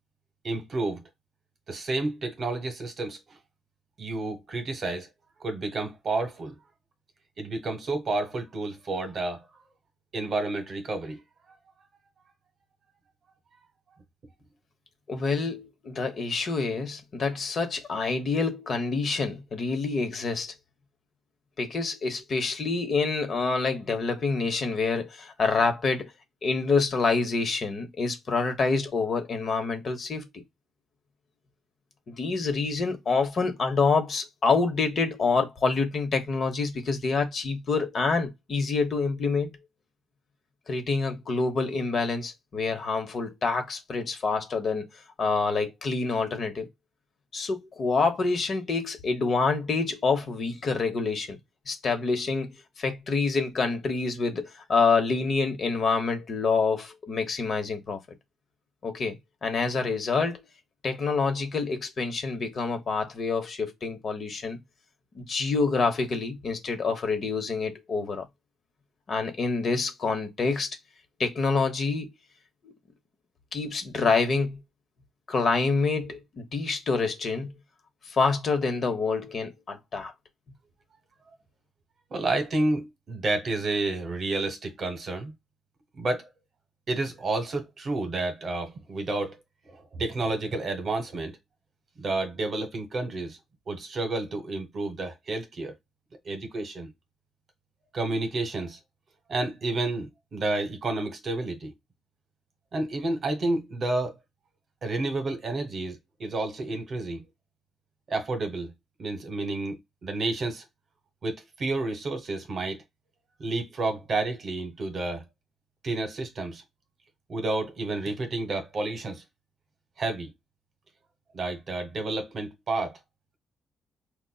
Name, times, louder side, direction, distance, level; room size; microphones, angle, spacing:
voice 1, 0.4-1.0 1.7-3.2 4.0-5.1 5.4-6.5 7.4-9.4 10.1-11.2 82.1-85.3 86.0-86.3 86.9-89.4 89.7-91.4 92.0-93.4 93.7-95.7 96.2-96.9 97.9-98.8 99.3-101.7 102.7-104.1 104.8-107.2 108.1-108.7 109.0-110.6 111.2-112.8 113.4-115.2 115.8-116.6 117.3-119.2 120.0-120.3 121.3-123.0, right 2 dB, 50° right, 1.1 m, -30 dB
voice 2, 15.1-20.5 21.6-26.1 26.4-30.4 32.1-39.6 40.7-44.9 45.2-46.7 47.3-51.4 51.7-58.0 58.8-60.4 60.8-64.6 65.1-68.2 69.1-70.7 71.2-72.1 73.5-74.6 75.3-77.5 78.1-80.1, left 4 dB, 50° left, 1.0 m, -27 dB
5.2 x 2.3 x 2.3 m
cardioid pair, 90°, 0 cm